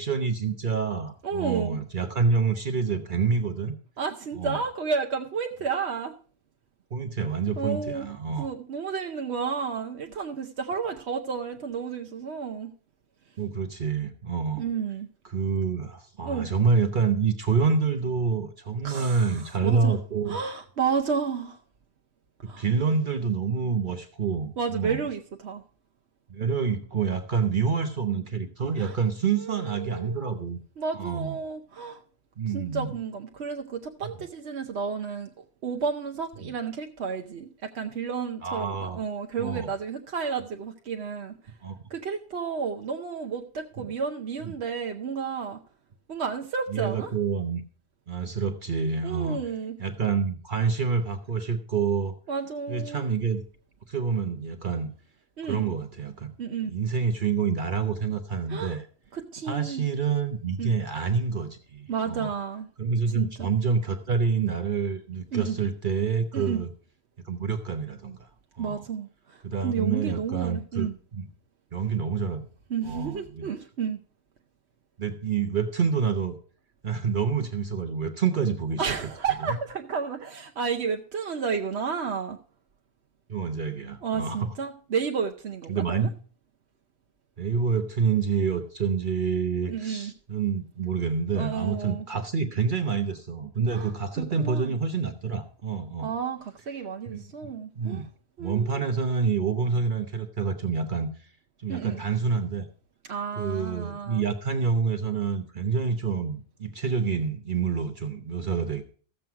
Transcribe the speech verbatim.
액션이 진짜 어, 어. 약한 영웅 시리즈의 백미거든. 아, 어, 진짜? 그게 약간 포인트야. 포인트야, 완전 포인트야. 어, 어. 그래서 너무 재밌는 거야. 일 탄은 그 진짜 하루 만에 다 봤잖아. 일 탄 너무 재밌어서. 어, 그렇지. 어, 음, 그, 아, 어, 정말 약간 이 조연들도 정말 잘 맞아. 나왔고, 맞아. 그 빌런들도 너무 멋있고, 맞아. 매력 어, 있어, 다. 매력 있고, 약간 미워할 수 없는 캐릭터? 약간 순수한 악이 아니더라고. 맞아. 어, 진짜 음, 공감. 그래서 그 첫 번째 시즌에서 나오는 오범석이라는 캐릭터 알지? 약간 빌런처럼, 아, 어, 결국에 어, 나중에 흑화해가지고 바뀌는 어, 그 캐릭터 너무 못됐고 미운, 미운데 뭔가, 뭔가 안쓰럽지 이해가 않아? 또 안쓰럽지. 어, 응, 약간 관심을 받고 싶고, 맞아. 이게 참 이게 어떻게 보면 약간 그런 응, 것 같아. 약간 응, 응. 인생의 주인공이 나라고 생각하는데 그치. 사실은 응, 이게 아닌 거지. 어, 맞아. 그러면서 좀 진짜. 점점 곁다리인 나를 응, 느꼈을 때의 응, 응. 그 약간 무력감이라던가, 어, 맞아. 그 근데 다음에 연기 너무 잘해. 약간 응. 그 연기 너무 잘하고, 응. 어, 응. 근데 이 웹툰도 나도 너무 재밌어가지고 웹툰까지 보기 시작했거든. 잠깐만. 아, 이게 웹툰 원작이구나. 이 원작이야. 아, 어. 진짜? 네이버 웹툰인 근데 건가, 많이 그러면? 네이버 웹툰인지 응, 어쩐지는 응. 어, 모르겠는데 아무튼 어. 각색이 굉장히 많이 됐어. 근데 그 각색된 버전이 그렇구나. 훨씬 낫더라. 어, 어. 아, 각색이 많이 음, 됐어. 음. 음, 원판에서는 이 오범석이라는 캐릭터가 좀 약간 좀 응, 약간 응. 단순한데 그 이 아, 약한 영웅에서는 굉장히 좀 입체적인 인물로 좀 묘사가 돼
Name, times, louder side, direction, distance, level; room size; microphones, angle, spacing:
voice 1, 0.0-3.7 4.3-4.6 6.9-8.5 13.4-14.6 15.2-20.4 22.4-25.0 26.3-30.6 30.9-31.4 32.4-32.9 34.0-34.1 36.4-36.5 38.4-39.0 39.4-39.7 41.6-41.8 44.4-44.5 46.7-47.6 48.1-49.4 49.8-52.1 52.7-53.4 53.9-54.9 55.4-56.3 56.7-58.8 59.5-62.3 62.8-66.7 67.2-68.3 68.5-68.8 69.4-71.3 71.7-72.5 72.8-73.5 75.0-76.4 76.8-78.9 79.4-79.5 83.3-84.5 85.7-86.1 87.4-96.1 97.0-97.5 97.8-98.1 98.4-101.3 101.6-102.7 103.4-108.8, right 5 dB, 55° right, 1.0 m, -27 dB
voice 2, 1.2-1.8 4.0-6.1 7.6-8.1 8.4-12.7 14.6-15.1 16.2-16.5 18.8-20.0 20.3-21.6 22.5-22.6 24.6-25.6 28.8-29.0 29.3-30.2 30.8-32.0 32.5-41.5 41.9-45.6 46.1-47.1 49.0-49.8 52.3-53.0 55.4-55.7 56.4-56.7 58.5-58.8 59.1-59.8 60.6-60.7 61.9-62.7 63.1-63.5 65.3-65.6 66.3-66.6 68.6-71.0 72.7-74.0 78.8-82.4 84.0-86.1 89.7-90.1 91.3-92.1 93.7-94.7 96.0-98.0 98.4-98.8 101.7-102.0 103.0-104.2, right 6 dB, 90° right, 1.1 m, -31 dB
14.5 x 7.8 x 4.6 m
omnidirectional pair, 1.1 m